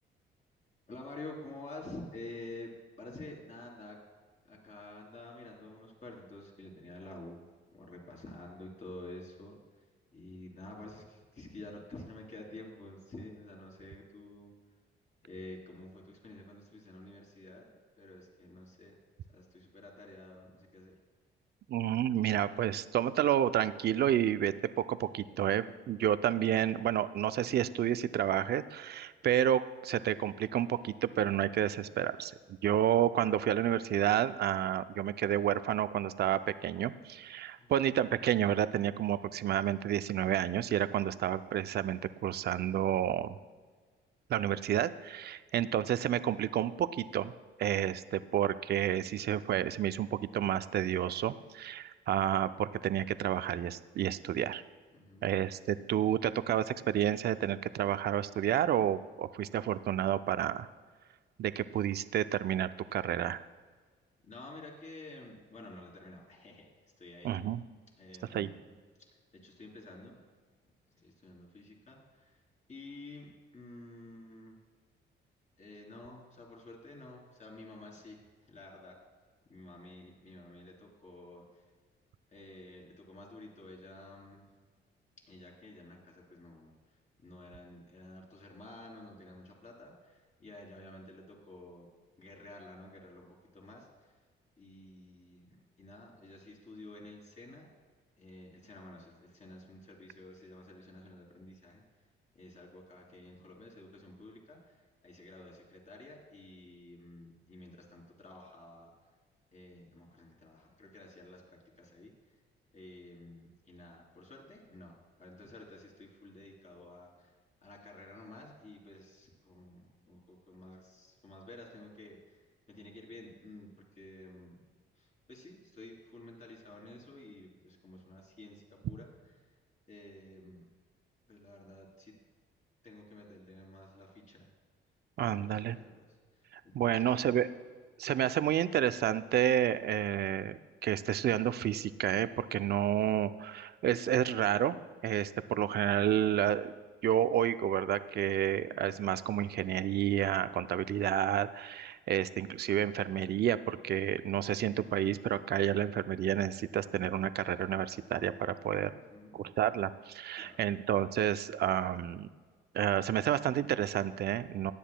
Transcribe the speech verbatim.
Hola Mario, ¿cómo vas? Eh, parece, nada, nada, acá andaba mirando unos cuadernitos que yo tenía de la U, como repasando y todo eso, y nada, parece que, es que ya no, casi no me queda tiempo, sí, o sea, no sé tú eh, cómo fue tu experiencia cuando estuviste en la universidad, pero es que no sé, o sea, estoy súper atareado, no sé qué hacer. Mm, Mira, pues tómatelo tranquilo y vete poco a poquito, ¿eh? Yo también, bueno, no sé si estudies y trabajes, pero se te complica un poquito, pero no hay que desesperarse. Yo cuando fui a la universidad, ah, yo me quedé huérfano cuando estaba pequeño. Pues ni tan pequeño, ¿verdad? Tenía como aproximadamente diecinueve años y era cuando estaba precisamente cursando la universidad. Entonces se me complicó un poquito, este, porque sí se fue, se me hizo un poquito más tedioso, ah, porque tenía que trabajar y, es- y estudiar. Ujú. Este, ¿tú te ha tocado esa experiencia de tener que trabajar o estudiar o, o fuiste afortunado para de que pudiste terminar tu carrera? No, mira que, bueno, no lo he terminado, estoy ahí. Ujú. ¿Estás ahí? Em, de hecho, estoy empezando, estoy estudiando física. Y mm, eh, no, o sea, por suerte no. O sea, mi mamá sí, la verdad. Mi mami, mi mami le tocó, eh, le tocó más durito. Ella, mm, ella que ella en la casa pues no, no eran, eran hartos hermanos, no tenían mucha plata. Y a ella obviamente le tocó guerrearla, ¿no? Guerrearla un poquito más. Y, y nada, ella sí estudió en el SENA. Eh, el SENA, bueno, es- el SENA es un servicio, se llama Servicio Nacional de Aprendizaje. Es algo acá que en Colombia es educación pública. Ahí se graduó de secretaria y, mm, y mientras tanto trabajaba, eh, no me acuerdo en qué trabajaba, creo que hacía las prácticas ahí. Eh, y nada, por suerte, no. Entonces ahorita sí estoy full dedicado a, a la carrera nomás y pues con, con, con más, con más veras tengo que, me tiene que ir bien, mm, porque mm, pues sí, estoy full mentalizado en eso y pues como es una ciencia pura, eh, pues la verdad sí tengo que meterle más la ficha para poder Ándale. pasarlas. Bueno, se Entonces, ve, se me hace muy interesante eh, que esté estudiando física, eh, porque no es, es raro. Este, por lo general, ah, yo oigo, ¿verdad? Que es más como ingeniería, contabilidad, este, inclusive enfermería, porque no sé si en tu país, pero acá ya la enfermería necesitas tener una carrera universitaria para poder ujú, cursarla. claro. Entonces, am, ah, se me hace bastante interesante, ¿eh?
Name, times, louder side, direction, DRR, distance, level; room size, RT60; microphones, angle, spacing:
voice 1, 0.9-2.7 3.0-4.0 4.4-7.4 7.7-9.8 10.1-14.5 15.2-19.0 19.3-20.9 37.6-37.7 54.9-55.4 64.2-66.7 67.0-67.4 68.0-68.8 69.1-70.2 70.9-72.4 72.7-74.6 75.6-79.0 79.5-81.7 82.3-84.5 85.3-86.7 87.2-91.9 92.2-94.2 94.6-97.7 98.2-101.8 102.3-108.9 109.5-112.3 112.7-117.3 117.6-124.6 124.9-129.5 129.9-130.7 131.3-132.1 132.8-134.5 135.2-137.3 158.9-159.5 160.3-160.6, left 2 dB, 35° left, -1 dB, 3.1 m, -50 dB
voice 2, 21.7-43.4 44.3-47.3 47.6-54.6 55.2-60.7 61.4-63.4 67.2-67.6 68.3-68.5 135.2-135.8 136.5-137.5 138.0-144.8 145.0-146.7 147.0-158.9 159.3-162.3 162.7-164.7, right 11 dB, 55° right, 13 dB, 0.4 m, -30 dB
17.5 x 10.0 x 2.2 m, 1.5 s
cardioid pair, 90°, 20 cm